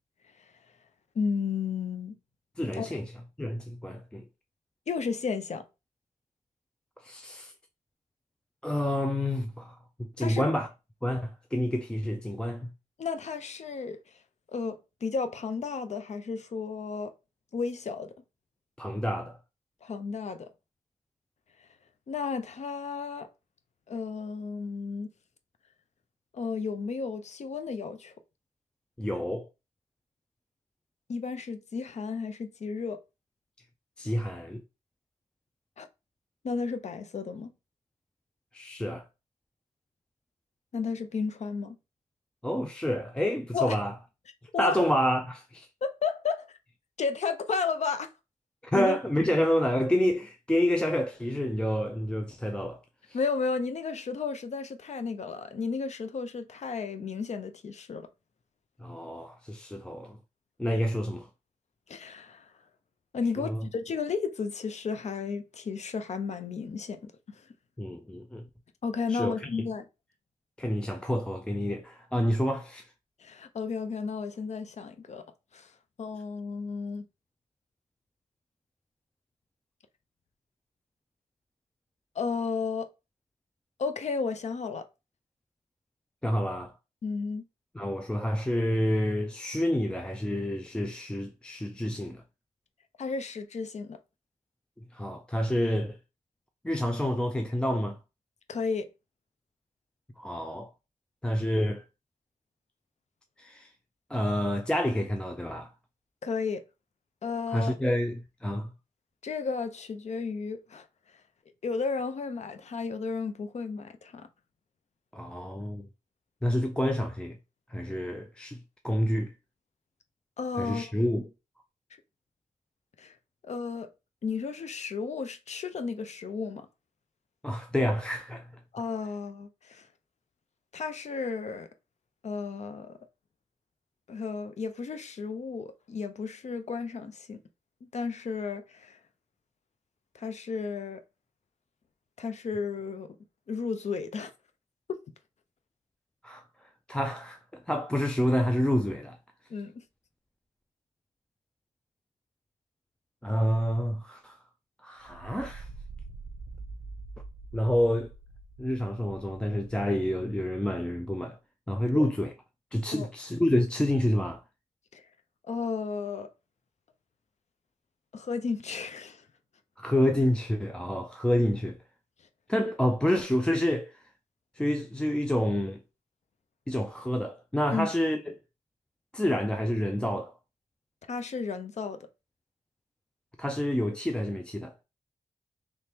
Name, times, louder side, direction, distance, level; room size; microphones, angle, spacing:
voice 1, 1.2-2.2 2.8-3.0 4.9-5.6 10.2-10.5 13.0-14.0 14.5-17.1 17.5-18.1 19.8-20.5 22.1-23.3 23.9-25.1 26.3-28.1 31.1-33.0 35.8-35.9 36.4-37.5 40.7-41.8 43.5-43.8 44.5-44.8 45.8-46.5 47.0-48.1 48.7-49.0 53.1-58.1 61.9-62.5 63.1-67.1 68.8-69.8 73.2-75.2 75.5-75.7 76.0-77.0 82.2-82.9 83.8-84.9 87.0-87.4 93.0-94.0 98.5-98.9 106.2-106.6 107.2-107.8 109.2-110.9 111.6-114.3 120.4-120.9 123.0-123.1 123.5-123.9 124.2-126.7 128.7-129.9 130.7-131.7 132.2-133.0 134.1-137.4 137.8-139.0 140.1-141.0 142.2-143.2 143.5-144.3 144.9-145.0 149.5-149.8 161.9-162.1 162.9-163.1 164.9-165.0 165.5-166.3 168.1-169.2 177.7-177.9 181.1-182.1, left 5 dB, 55° left, 0.6 m, -33 dB
voice 2, 2.6-3.1 3.4-4.2 7.0-7.5 8.6-9.8 10.2-10.7 11.0-12.7 18.8-19.4 29.0-29.5 34.0-34.6 38.5-39.0 42.4-43.9 44.6-45.7 48.7-52.8 58.8-60.2 60.6-61.3 63.4-63.6 67.8-68.4 69.1-69.3 70.6-72.8 86.2-86.7 87.8-92.2 94.9-96.0 96.6-98.0 100.2-100.7 101.2-101.8 103.4-103.7 104.1-105.7 107.5-108.7 115.1-115.9 116.4-117.4 117.7-118.6 118.8-119.3 120.6-121.2 127.4-128.5 146.2-146.4 146.9-149.2 153.2-154.4 154.8-155.7 157.5-158.1 158.6-161.4 161.7-162.3 162.7-164.4 169.8-171.8 172.5-173.9 174.6-175.8 176.7-178.3 179.1-180.3 183.4-184.7, left 1 dB, 5° left, 0.4 m, -28 dB
sound 1, 155.0-161.0, right 3 dB, 75° right, 0.6 m, -46 dB
3.1 x 2.9 x 3.4 m
cardioid pair, 85°, 14 cm